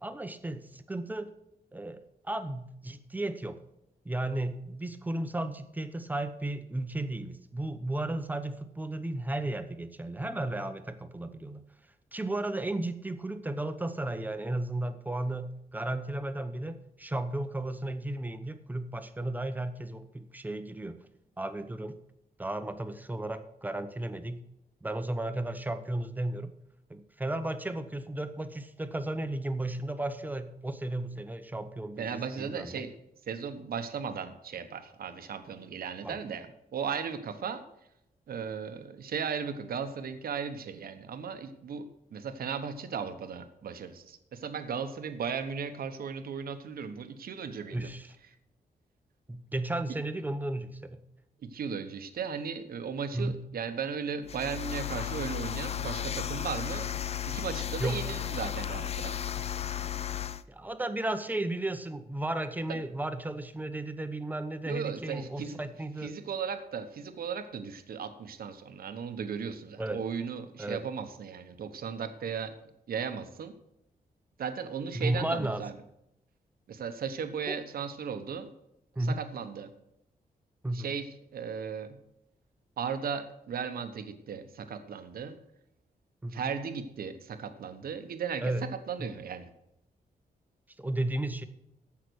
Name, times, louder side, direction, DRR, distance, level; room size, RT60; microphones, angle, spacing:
voice 1, 0.0-1.3 1.7-3.6 4.0-11.6 12.1-21.0 21.4-22.0 22.4-24.4 24.8-26.5 26.9-32.8 36.0-36.2 47.7-48.2 49.3-51.0 53.1-53.4 57.8-58.0 60.5-66.1 69.8-70.0 70.6-70.8 74.9-75.6 77.5-77.6 79.0-79.2 80.6-80.9 86.2-86.5 88.4-88.7 89.0-89.1 90.8-91.4, right 1 dB, 10° right, 10 dB, 0.8 m, -34 dB
voice 2, 32.0-32.9 33.3-37.6 38.3-41.8 42.1-47.9 51.4-57.0 57.3-59.2 62.7-62.8 64.7-65.6 66.0-72.5 72.9-73.5 74.4-75.7 76.7-78.5 79.0-79.7 80.7-81.9 82.8-85.4 86.3-89.5, right 6 dB, 75° right, 8 dB, 1.1 m, -36 dB
sound 1, 54.3-60.4, left 10 dB, 45° left, 0.4 m, -34 dB
14.5 x 5.8 x 6.3 m, 0.82 s
wide cardioid pair, 160°, 15 cm